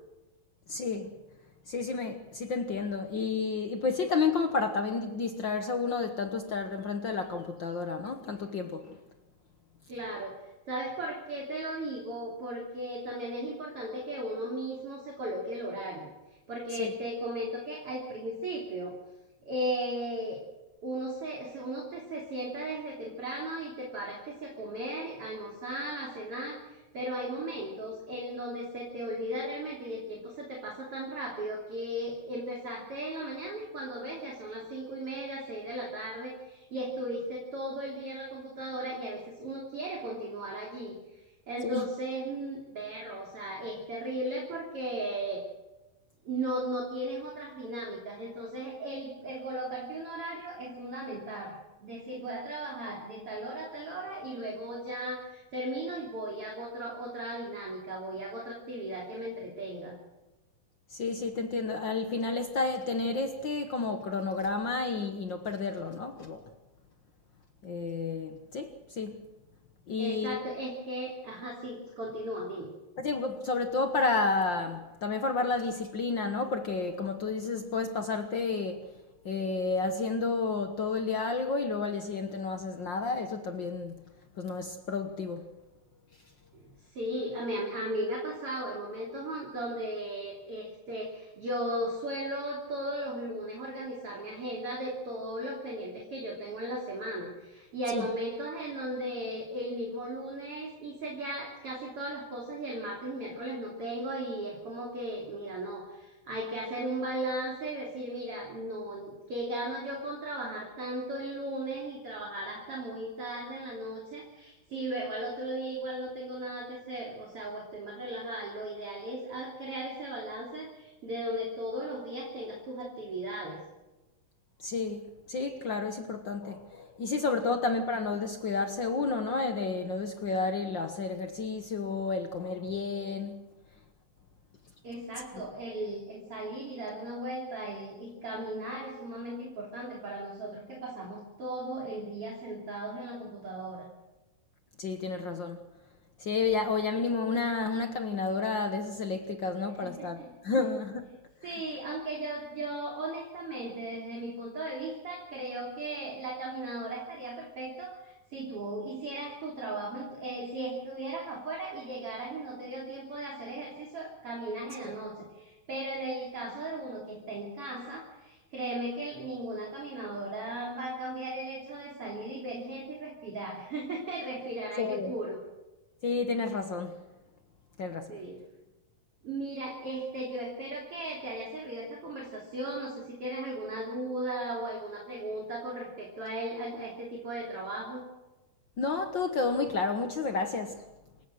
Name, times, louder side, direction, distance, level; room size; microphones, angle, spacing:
voice 1, 0.7-1.1 1.7-9.0 16.8-16.9 41.6-41.8 60.9-66.4 67.6-69.2 69.9-70.4 73.0-78.9 79.2-84.0 84.4-85.5 97.9-98.1 124.6-125.0 125.3-133.4 144.8-145.6 146.2-151.1 174.8-175.1 176.0-177.0 177.8-178.2 188.8-190.8, left 4 dB, 75° left, 1.0 m, -31 dB
voice 2, 9.9-16.1 16.5-18.9 19.5-20.4 20.8-41.0 41.5-45.4 46.3-60.0 70.0-72.7 86.5-123.6 127.4-127.6 134.8-143.9 149.8-150.3 151.4-175.4 178.1-178.4 179.2-188.0, right 1 dB, 40° right, 4.0 m, -36 dB
27.5 x 16.0 x 6.4 m
omnidirectional pair, 4.0 m